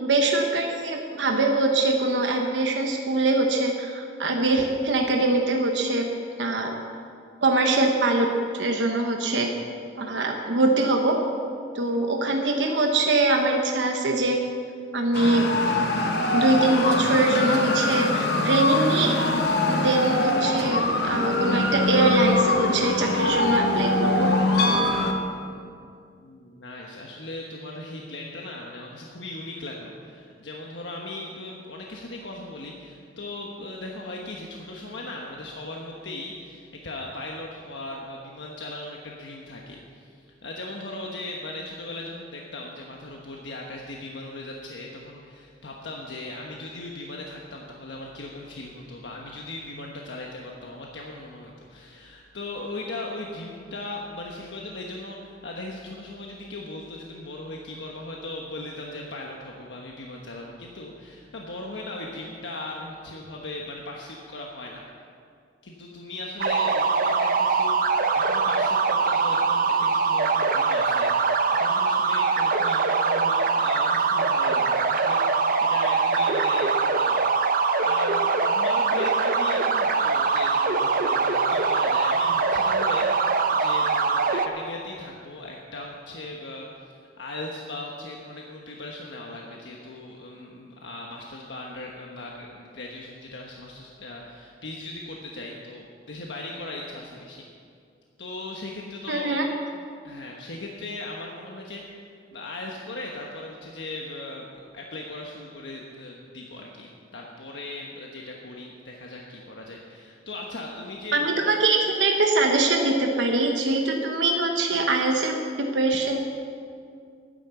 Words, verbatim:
বেসরকারিভাবে হচ্ছে কোনো অ্যাভিয়েশন স্কুলে হচ্ছে অ্যাভিয়েশন একাডেমিতে হচ্ছে আ কমার্শিয়াল পাইলট এর জন্য হচ্ছে আ ভর্তি হব। তো ওখান থেকে হচ্ছে আমার ইচ্ছা আছে যে আমি দুই তিন বছরের জন্য হচ্ছে ট্রেনিং নিয়ে দেন হচ্ছে আ কোনো একটা এয়ারলাইন্স এ হচ্ছে চাকরির জন্য এপ্লাই করব। উম নাইস। আসলে তোমার এই প্ল্যানটা না মানে আমার কাছে খুবই ইউনিক লাগলো। যেমন ধরো আমি ব অনেকের সাথেই কথা বলি। তো ব দেখা হয় কি যে ছোট সময় না আমাদের সবার মধ্যেই একটা পাইলট হওয়ার বা বিমান চালানোর একটা ড্রিম থাকে। আ যেমন ধরো যে মানে ছোটবেলায় যখন দেখতাম যে মাথার উপর দিয়ে আকাশ দিয়ে বিমান উড়ে যাচ্ছে, তখন ভাবতাম যে আমি যদি ওই বিমানে থাকতাম তাহলে আমার কিরকম ফিল হতো, বা আমি যদি ওই বিমানটা চালাইতে পারতাম আমার কেমন মনে হতো। তো ওইটা ওই ড্রিমটা মানে ফিল করার জন্য এই জন্য আহ, দেখা যাচ্ছে ছোট সময় যদি কেউ বলতো যে তুমি বড় হয়ে কি করবা, হয়তো বলে দিতাম যে পাইলট হবো বা আমি বিমান চালাবো। কিন্তু আহ, বড় হয়ে না ওই ড্রিমটা আর হচ্ছে ওভাবে মানে পার্সিউ করা হয় না। কিন্তু তুমি আসলে যখন একটা কিছু এখনো পার্সিউ করতেছো, যখন একটা কিছু তোমার উপর মনে আছে, তখন আসলে মানে খুবই আমার কাছে আহ, আমার কাছে খুবই ভালো লাগে আসলে। এটা একদমই মানে আহ, আর আমার প্ল্যান যদি এখন আহ, যে ধরো ভবিষ্যতে যদি কি করা যায়, আমি ইচ্ছা করলে যে ধরো একাডেমিয়াতেই থাকবো, একটা হচ্ছে আইএলটিএস বা হচ্ছে এই ধরনের কোনো প্রিপারেশন নেওয়া লাগবে, যেহেতু মাস্টার্স বা আন্ডার বা গ্রাজুয়েশন যেটা আছে মাস্টার্স পিএইচডি যদি করতে চাই, তো দেশের বাইরেই করার ইচ্ছা আছে বেশি। তো সেই ক্ষেত্রে হুম, ধরো হুম। হ্যাঁ, সেই ক্ষেত্রে আমার মনে হয় যে আইএলটিএস করে তারপরে হচ্ছে যে অ্যাপ্লাই করা শুরু করে আহ, দিব আর কি। তারপরে যেটা করি দেখা যাক কি করা যায়। তো আচ্ছা তুমি যে আমি তোমাকে এখানে একটা সাজেশন দিতে পারি, যেহেতু তুমি হচ্ছে আইএলটিএস এর প্রিপারেশন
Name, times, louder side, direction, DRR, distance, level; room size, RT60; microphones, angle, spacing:
voice 1, 0.0-6.1 6.4-6.8 7.4-8.3 8.6-9.5 10.0-11.2 11.7-14.4 14.9-15.5 16.3-19.2 19.7-24.3 99.1-99.4 111.1-115.3 115.7-116.2, right 2 dB, 85° right, 2 dB, 1.1 m, -23 dB
sound 1, 15.1-25.1, left 2 dB, 65° left, 1.3 m, -23 dB
voice 2, 26.2-64.8 65.6-77.3 77.6-97.4 98.2-99.5 100.0-102.0 102.3-111.5, left 2 dB, 90° left, -1 dB, 1.2 m, -38 dB
sound 2, 66.4-84.5, right 4 dB, 50° right, 0.7 m, -22 dB
11.5 x 10.5 x 7.0 m, 2.3 s
head